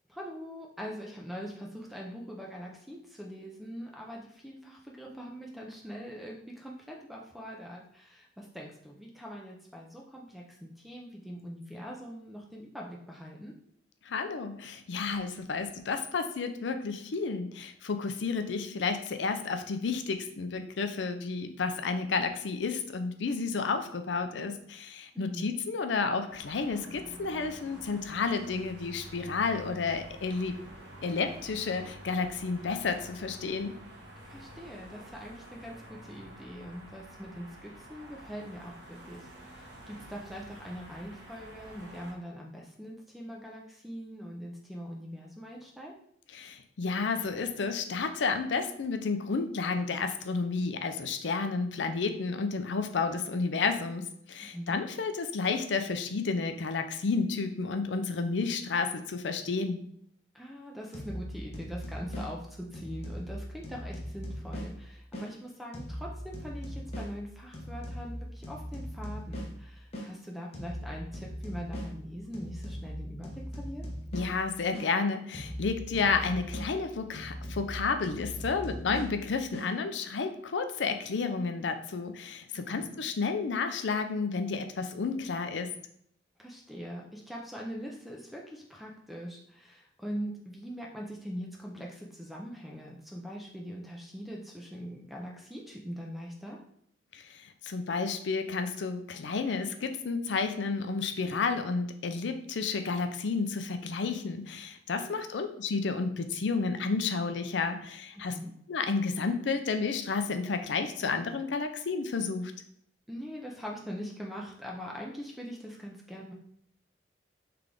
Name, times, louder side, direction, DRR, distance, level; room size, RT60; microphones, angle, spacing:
voice 1, 0.1-13.5 25.1-25.5 34.2-45.9 54.4-54.7 60.3-73.9 82.5-82.9 86.4-96.6 105.0-105.2 108.1-108.5 113.1-116.3, equal, ahead, -2 dB, 0.5 m, -42 dB
voice 2, 14.1-30.6 31.0-33.7 46.3-59.8 74.1-85.7 97.1-108.4 108.7-112.5, left 4 dB, 80° left, 7 dB, 0.5 m, -31 dB
sound 1, 26.3-42.1, right 1 dB, 70° right, 1.2 m, -49 dB
sound 2, 60.9-65.3 65.7-70.1 70.5-74.9 75.3-79.7, equal, 35° left, 0.7 m, -40 dB
3.4 x 3.4 x 3.8 m, 0.67 s
head